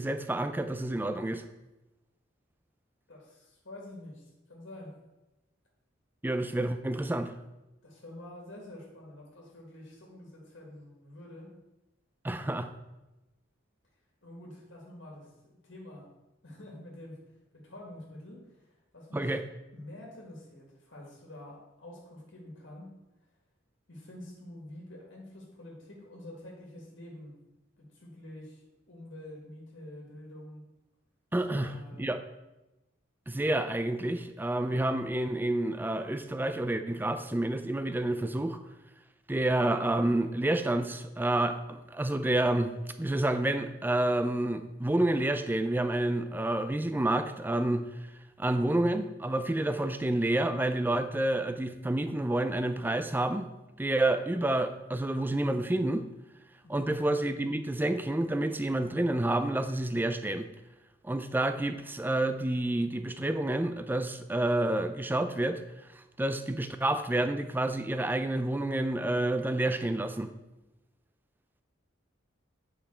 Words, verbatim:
Gesetz verankert, dass es in Ordnung ist? Das weiß ich nicht. Kann sein. Ja, das wäre doch interessant. Das wäre mal sehr, sehr spannend, ob das wirklich so umgesetzt werden würde. Nun gut, lassen wir mal das Thema mit dem Betäubungsmittel. Was mich okay. mehr interessiert, falls du da Auskunft geben kannst, wie findest du, wie beeinflusst Politik unser tägliches Leben bezüglich Umwelt, Miete, Bildung? Ja, sehr eigentlich. Ähm, wir haben in, in äh, Österreich oder in Graz zumindest immer wieder den Versuch, der ähm, Leerstands, äh, also der, wie soll ich sagen, wenn ähm, Wohnungen leer stehen, wir haben einen äh, riesigen Markt an, an Wohnungen, aber viele davon stehen leer, weil die Leute, die vermieten wollen, einen Preis haben, der über, also wo sie niemanden finden. Und bevor sie die Miete senken, damit sie jemanden drinnen haben, lassen sie es leer stehen. Und da gibt es äh, die, die Bestrebungen, dass äh, geschaut wird, dass die bestraft werden, die quasi ihre eigenen Wohnungen äh, dann leer stehen lassen.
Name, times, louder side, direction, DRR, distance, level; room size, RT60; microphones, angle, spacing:
voice 1, 0.0-1.4 6.2-7.3 12.2-12.7 19.1-19.4 31.3-31.7 32.0-32.2 33.3-38.6 39.3-42.7 43.0-47.8 48.4-53.5 53.8-56.0 56.7-60.5 61.0-65.6 66.0-70.3, right 1 dB, 10° right, 10 dB, 0.4 m, -29 dB
voice 2, 3.1-4.9 7.8-11.5 14.2-16.1 16.4-17.2 17.5-19.3 19.7-22.9 23.9-27.3 27.8-30.6 31.5-32.1 56.6-56.9, left 1 dB, 70° left, -2 dB, 1.9 m, -47 dB
8.8 x 5.5 x 4.4 m, 0.99 s
head